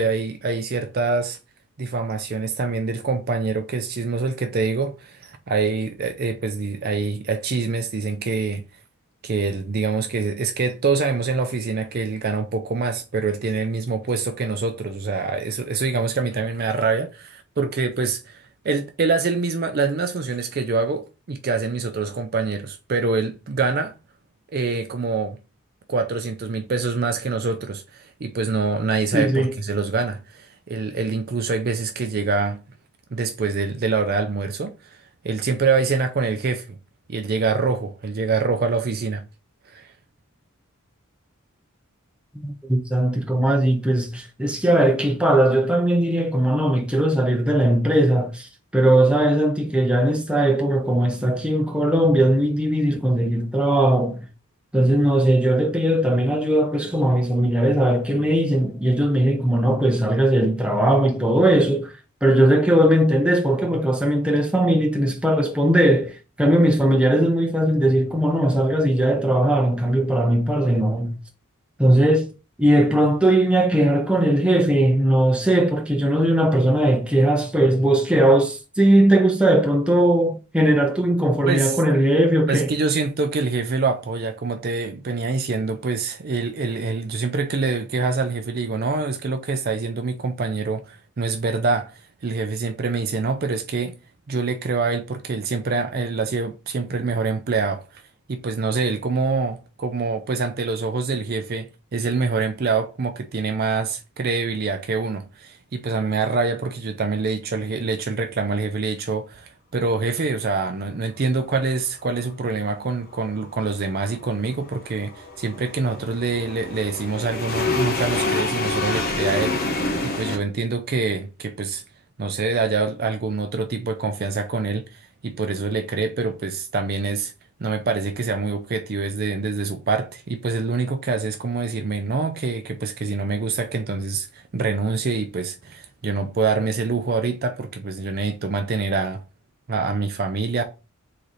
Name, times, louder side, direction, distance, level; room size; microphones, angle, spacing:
voice 1, 0.0-1.4 1.8-8.6 9.2-23.9 24.5-25.4 25.9-32.6 33.1-35.0 35.2-36.8 37.1-39.2 39.7-39.9 81.5-81.8 82.5-94.0 94.3-97.8 98.3-121.8 122.2-127.3 127.6-139.2 139.7-140.6, right 4 dB, 45° right, 0.4 m, -25 dB
voice 2, 29.1-29.6 42.3-48.5 48.7-54.2 54.7-61.9 62.2-71.2 71.8-72.3 72.6-82.7, right 1 dB, 5° right, 0.7 m, -19 dB
sound 1, 113.5-120.4, left 2 dB, 45° left, 0.8 m, -27 dB
3.8 x 3.2 x 4.0 m
head